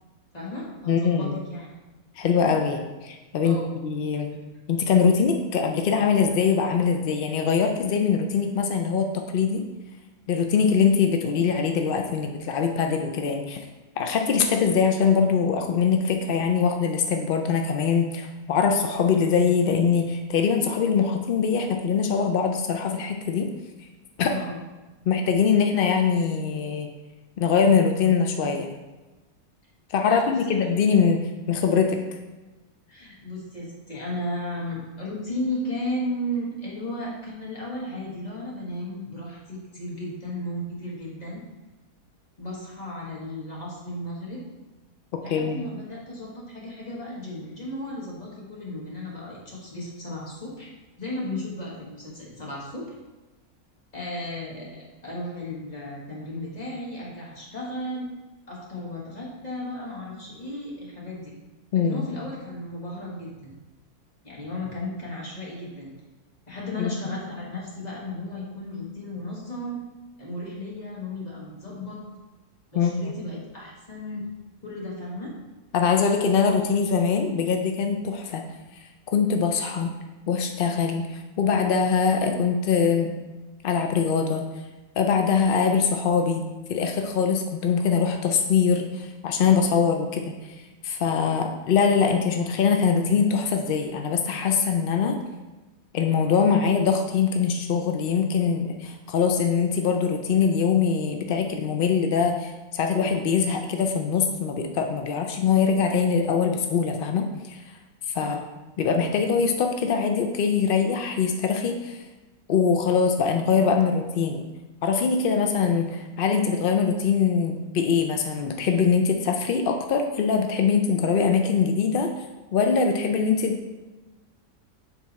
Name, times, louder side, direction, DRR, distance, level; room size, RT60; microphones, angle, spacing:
voice 1, 0.3-1.7 3.4-3.7 24.2-24.6 30.0-30.6 32.9-41.4 42.4-44.4 45.2-50.7 51.0-52.9 53.9-58.1 58.5-61.3 61.7-63.5 64.2-65.9 66.5-69.8 70.2-72.0 72.7-74.3 74.6-75.3 108.2-108.4, left 1 dB, 30° left, -4 dB, 1.5 m, -34 dB
voice 2, 0.9-1.3 2.2-3.6 3.8-4.3 4.7-9.1 9.3-9.6 10.3-13.6 14.0-23.5 24.2-24.3 25.1-26.9 27.4-28.7 29.9-31.2 31.5-32.0 45.1-45.6 61.7-62.1 66.8-66.9 72.7-73.1 75.7-78.4 79.1-79.9 80.3-83.1 83.6-84.4 85.0-86.4 86.7-90.3 90.8-95.2 95.9-107.6 108.1-108.4 108.8-112.0 112.5-114.4 114.8-122.1 122.5-123.7, left 6 dB, 80° left, 4 dB, 0.5 m, -23 dB
7.2 x 3.6 x 4.1 m, 1.1 s
omnidirectional pair, 1.6 m